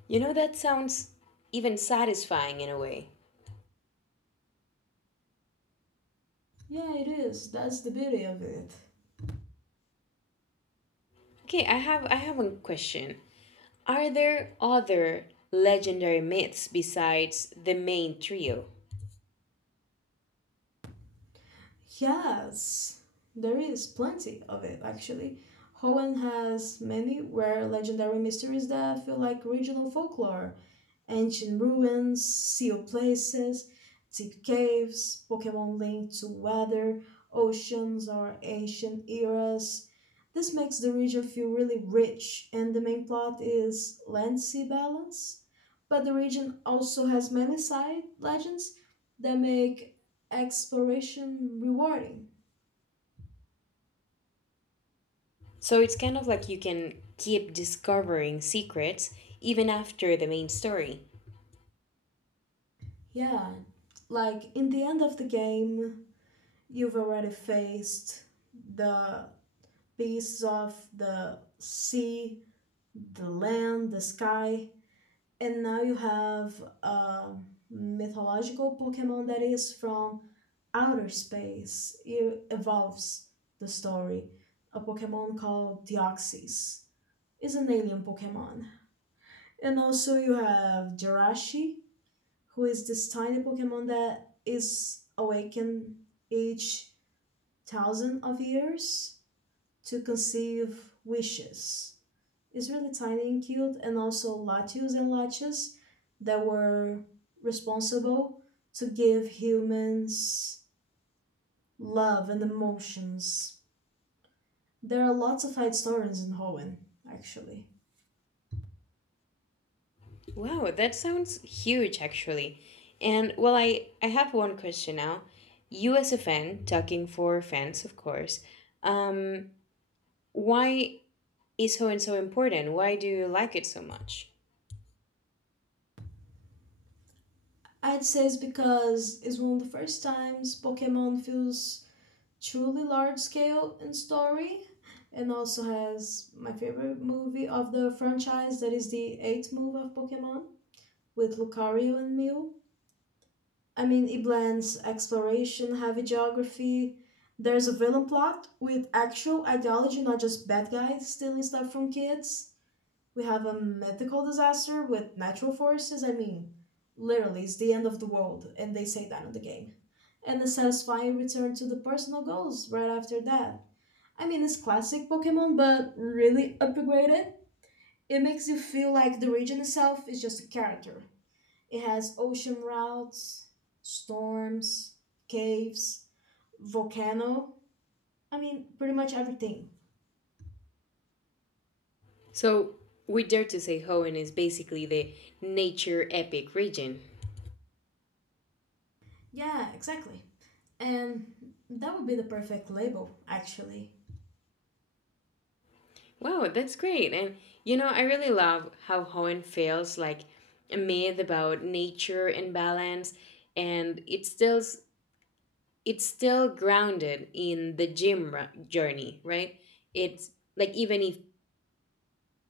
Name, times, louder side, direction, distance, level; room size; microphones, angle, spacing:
voice 1, 0.1-1.0 1.5-3.0 11.5-13.2 13.9-15.2 15.5-18.7 55.6-59.1 59.4-61.0 120.4-125.2 125.7-129.4 130.3-131.0 131.6-134.2 192.3-192.7 193.1-197.0 206.2-207.3 207.7-210.2 210.7-214.8 215.9-219.5 219.9-220.1 220.6-221.2, left 3 dB, 30° left, 0.4 m, -28 dB
voice 2, 6.7-8.8 21.5-22.9 23.3-25.3 25.7-30.5 31.1-37.0 37.3-39.8 40.3-45.3 45.9-48.7 49.2-49.9 50.3-52.2 63.1-63.7 64.1-65.9 66.7-68.2 68.5-69.3 70.0-72.3 72.9-74.6 75.4-77.4 77.7-80.2 80.7-83.2 83.6-84.3 84.7-86.8 87.4-88.7 89.3-91.7 92.6-95.9 96.3-96.8 97.7-99.1 99.8-101.9 102.5-105.7 106.2-107.0 107.4-108.3 108.7-110.6 111.8-113.5 114.8-116.8 117.0-117.6 137.8-141.8 142.4-150.5 151.2-152.5 153.8-156.9 157.4-162.4 163.2-166.4 167.0-169.7 170.2-173.5 174.2-177.3 178.1-181.0 181.7-183.4 183.8-184.9 185.3-186.0 186.6-187.5 188.3-189.7 199.3-200.2 200.8-201.3 201.7-203.9, equal, 75° right, 1.3 m, -30 dB
7.8 x 6.7 x 3.2 m
head